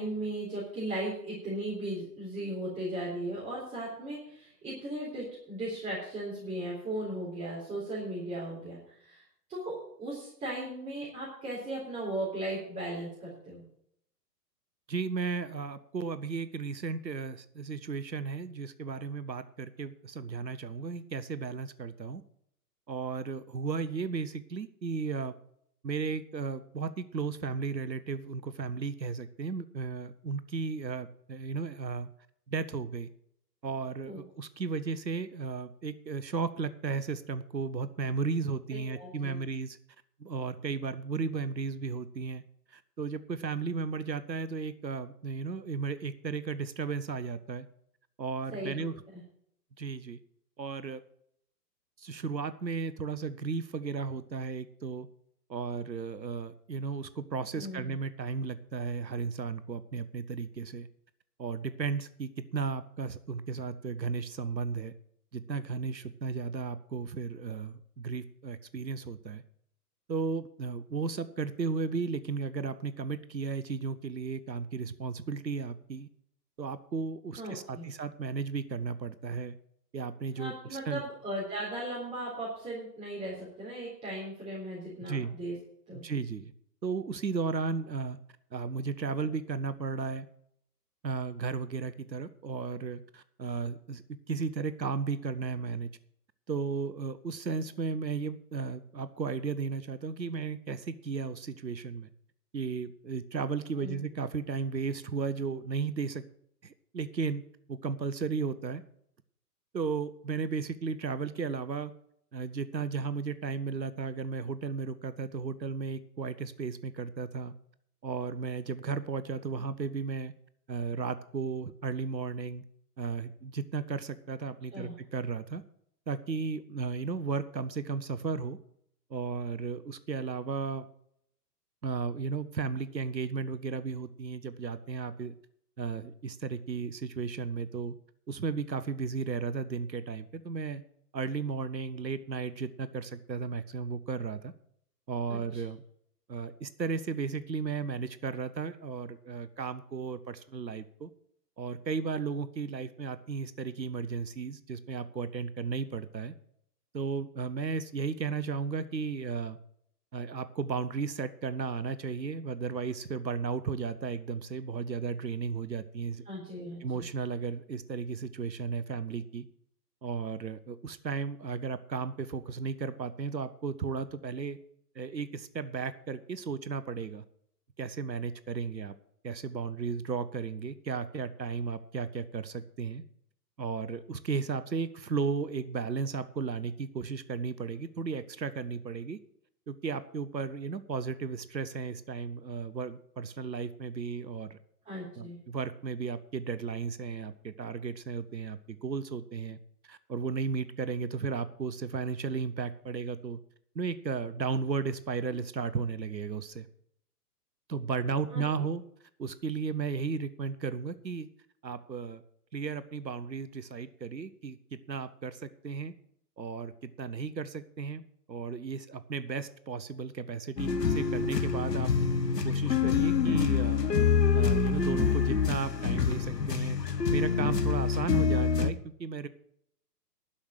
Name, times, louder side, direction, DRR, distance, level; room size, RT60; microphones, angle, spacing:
voice 1, 0.0-9.2 9.5-13.6 34.1-34.2 38.7-39.4 48.5-48.8 49.1-49.2 57.5-57.8 77.4-77.9 80.4-85.6 85.9-86.0 103.8-104.0 124.7-124.9 145.5-145.6 166.3-167.1 194.9-195.4 208.3-208.4, right 1 dB, 15° right, -6 dB, 3.9 m, -37 dB
voice 2, 14.9-22.2 22.9-25.3 25.8-32.1 32.5-33.1 33.6-39.8 40.2-42.4 42.7-47.7 48.2-48.9 49.8-50.2 50.6-51.0 52.0-55.1 55.5-60.9 61.4-64.9 65.3-69.4 70.1-76.1 76.6-79.6 79.9-81.0 85.0-85.3 85.9-86.5 86.8-88.2 88.5-90.3 91.0-94.0 94.3-95.9 96.5-102.1 102.5-106.2 106.6-107.4 107.7-108.8 109.7-111.9 112.3-117.5 118.0-120.3 120.7-122.6 123.0-125.6 126.1-128.6 129.1-130.9 131.8-135.3 135.8-137.9 138.3-140.8 141.1-144.5 145.1-145.8 146.3-151.1 151.6-156.3 156.9-159.6 160.1-166.2 166.8-169.4 170.0-174.6 174.9-177.2 177.8-178.9 179.2-183.0 183.6-189.2 189.7-194.6 195.2-203.4 203.7-206.7 207.7-208.8 209.2-211.3 211.6-212.2 212.5-215.9 216.4-218.0 218.3-221.9 222.4-223.8 224.3-226.8 227.1-229.3, right 5 dB, 85° right, 14 dB, 0.9 m, -34 dB
sound 1, 220.6-228.7, left 6 dB, 75° left, 1.3 m, -26 dB
11.5 x 6.5 x 9.0 m, 0.70 s
figure-of-eight pair, 120°, 50 cm